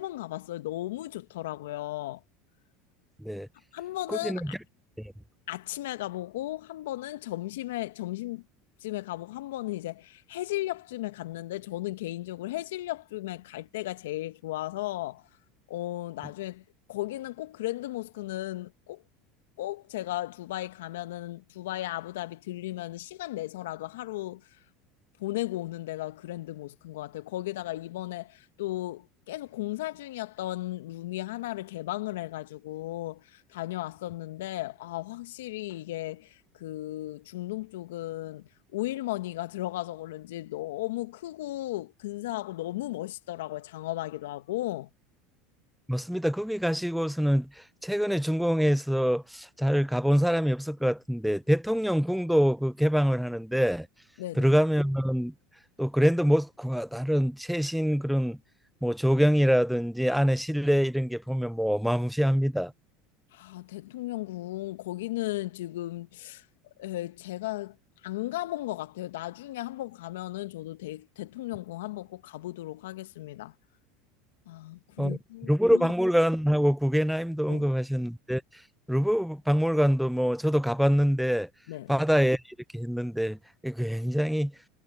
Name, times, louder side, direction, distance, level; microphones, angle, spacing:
voice 1, 0.0-2.2 3.7-4.5 5.5-8.4 8.8-15.3 15.7-16.6 16.9-19.0 19.6-24.5 25.2-44.9 54.2-54.5 63.3-66.5 66.8-67.8 68.0-73.5 74.5-75.9 77.5-77.7 81.7-81.9, left 16 dB, 80° left, 1.5 m, -35 dB
voice 2, 4.1-4.4 5.0-5.1 45.9-47.5 47.8-53.9 54.4-55.3 55.8-58.4 58.8-62.7 75.0-75.2 75.5-78.4 78.9-81.5 81.9-82.4 82.7-83.4 83.6-84.5, equal, ahead, 0.6 m, -25 dB
hypercardioid pair, 85°, 0 cm